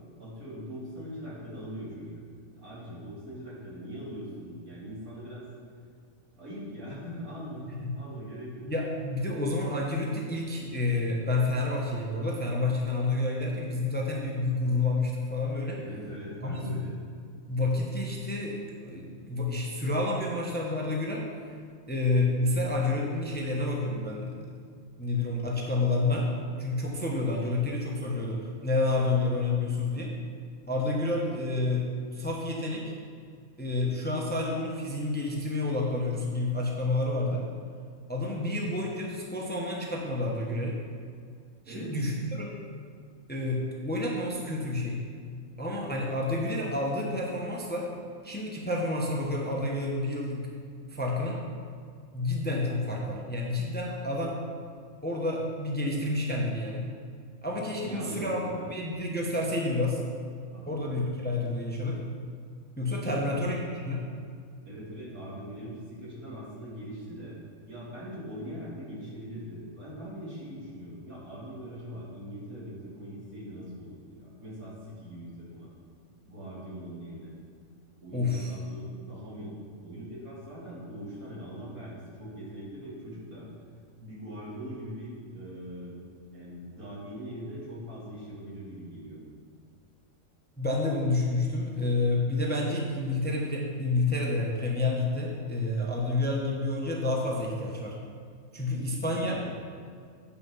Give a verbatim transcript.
Atıyorum doksanıncı dakikada alıyor çocuk. Abiciğim doksanıncı dakikada niye alıyorsun? Yani insana biraz ayıp ya. Alma. Alma, gerek yok. Ya bir de o zaman Ancelotti ilk e, ben Fenerbahçeliyim burada. Fenerbahçe Fenerbahçe göre giderken bizim zaten bir, bir gururlanmıştık falan böyle. Evet, evet, Ama ben de öyle. vakit geçti. e, va- Süre alamıyor maçlarda göre. E, bu sefer Ancelotti'nin şeylerine bakıyorum ben. E, Nedir onun açıklamalarına. Çünkü çok soruyordu. Ancelotti'yi de çok soruyordu. Neden Arda'yı oynatmıyorsun diye. Arda Güler e, saf yetenek. E, şu an sadece onun fiziğini geliştirmeye odaklanıyoruz gibi açıklamaları vardı. Adamı bir yıl boyunca spor salonundan çıkartmadı Arda Güler'i. Şimdi düşünüyorum. E, oynatmaması kötü bir şey. Ama hani Arda Güler'in aldığı performansla şimdiki performansına bakıyorum Arda Güler'in bir yıllık farkının cidden çok fark var. Yani cidden adam orada bir geliştirmiş kendini yani. Ama keşke bu Ya süre alıp bir, bir gösterseydi biraz. Orada bir fikir ayrılığı yaşadık. Yoksa Terminator'a gitmişti. evet, evet, Arda Güler'in fizik açıdan aslında gelişti de ya bence oynayarak da gelişebilirdi. Ben, ben bir de şeyi düşünüyorum. Ya Arda Güler acaba İngiltere bir takıma gitseydi nasıl olurdu ya? Mesela City gibi bir takıma. Guardiola'nın yerine. Oyun Of. zekası daha mı iyi olur? Oyun zekası zaten doğuştan hani Allah vergisi çok yetenekli bir çocuk da bir Guardiola gibi bir e, yani dahinin elinde çok fazla iş yapabilirdi gibi geliyor. Ben de bunu düşünmüştüm. Ee, bir de bence İngiltere, Pre- İngiltere'de yani Premier Lig'de e, Arda Güler gibi bir oyuncuya daha fazla ihtiyaç var. Çünkü İspanya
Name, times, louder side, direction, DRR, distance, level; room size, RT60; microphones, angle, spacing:
voice 1, 0.2-2.2 2.5-5.5 6.3-7.7 7.9-8.7 15.8-16.9 41.7-42.0 57.8-58.7 60.5-60.8 63.0-63.4 64.7-67.3 67.7-75.7 76.2-77.3 78.0-83.4 84.0-86.0 86.3-89.2 98.9-99.5, equal, 80° right, -7 dB, 3.1 m, -41 dB
voice 2, 8.7-15.8 16.4-16.8 17.5-21.2 21.9-24.4 25.0-26.3 26.6-30.1 30.7-31.9 32.1-32.8 33.6-37.4 38.1-40.8 41.7-42.5 43.3-45.0 45.6-47.9 48.2-50.5 50.9-51.4 52.1-54.4 55.0-56.8 57.4-58.4 58.7-60.0 60.7-62.0 62.8-64.0 78.1-78.5 90.6-98.0 98.5-99.4, left 2 dB, 10° left, -2 dB, 0.9 m, -29 dB
8.7 x 5.9 x 5.6 m, 2.1 s
omnidirectional pair, 1.5 m